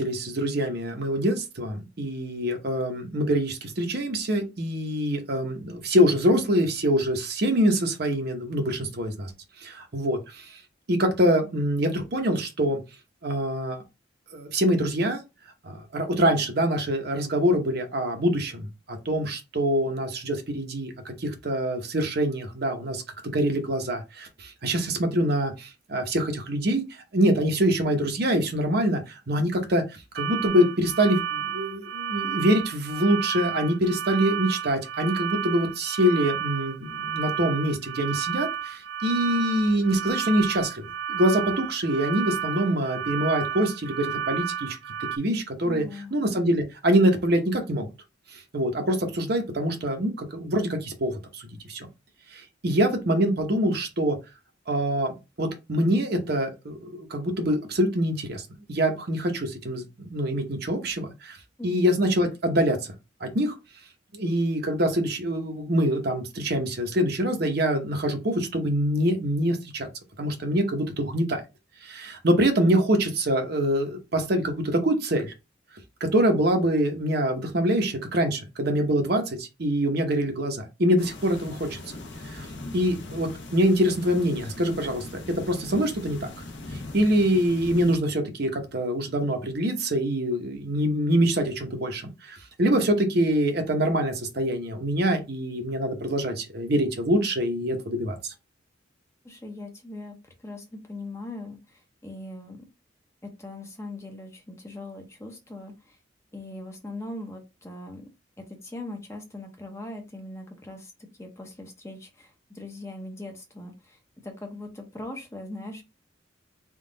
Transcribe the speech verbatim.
с друзьями моего детства, и э, мы периодически встречаемся, и э, все уже взрослые, все уже с семьями со своими, ну, большинство из нас. Вот. И как-то я вдруг понял, что э, все мои друзья, э, вот раньше, да, наши разговоры были о будущем, о том, что нас ждет впереди, о каких-то свершениях, да, у нас как-то горели глаза. А сейчас я смотрю на всех этих людей, нет, они все еще мои друзья, и все нормально, но они как-то, как будто бы перестали верить в лучшее, они перестали мечтать, они как будто бы вот сели на том месте, где они сидят, и не сказать, что они счастливы. Глаза потухшие, и они в основном перемывают кости или говорят о политике, или какие-то такие вещи, которые, ну, на самом деле, они на это повлиять никак не могут, вот, а просто обсуждают, потому что, ну, как, вроде как есть повод обсудить, и все. И я в этот момент подумал, что Uh, вот мне это как будто бы абсолютно неинтересно. Я не хочу с этим, ну, иметь ничего общего. И я начал отдаляться от них. И когда следующий, мы там встречаемся в следующий раз, да, я нахожу повод, чтобы не, не встречаться. Потому что мне как будто это угнетает. Но при этом мне хочется э, поставить какую-то такую цель, которая была бы меня вдохновляющая, как раньше, когда мне было двадцать, и у меня горели глаза. И мне до сих пор этого хочется. И вот мне интересно твое мнение. Скажи, пожалуйста, это просто со мной что-то не так? Или мне нужно все-таки как-то уже давно определиться и не, не мечтать о чем-то большем? Либо все-таки это нормальное состояние у меня, и мне надо продолжать верить в лучшее и этого добиваться? Слушай, я тебя прекрасно понимаю, и это на самом деле очень тяжелое чувство. И в основном вот эта тема часто накрывает именно как раз-таки после встреч с друзьями детства. Это как будто прошлое, знаешь,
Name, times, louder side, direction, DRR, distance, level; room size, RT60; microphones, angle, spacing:
voice 1, 0.0-9.3 9.6-10.6 10.9-12.8 13.2-13.8 14.3-15.2 15.6-26.8 27.1-29.8 30.1-40.8 41.1-44.8 45.2-45.8 46.1-47.9 48.3-51.9 52.3-54.2 54.7-61.4 61.6-62.8 63.2-63.5 64.1-69.9 70.2-71.4 71.8-75.3 76.0-81.8 82.2-82.4 82.7-86.3 86.7-98.3, equal, 55° right, 4 dB, 0.8 m, -25 dB
sound 1, 30.2-45.2, right 9 dB, 75° right, 0.4 m, -32 dB
voice 2, 45.6-46.1 61.6-61.8 99.2-100.2 100.4-101.6 102.0-102.6 103.2-106.0 106.3-108.0 108.4-110.9 111.2-114.0 114.2-115.8, left 1 dB, 15° left, 3 dB, 0.7 m, -40 dB
sound 2, 81.0-88.0, left 2 dB, 65° left, 0.9 m, -40 dB
3.7 x 2.4 x 3.8 m, 0.26 s
head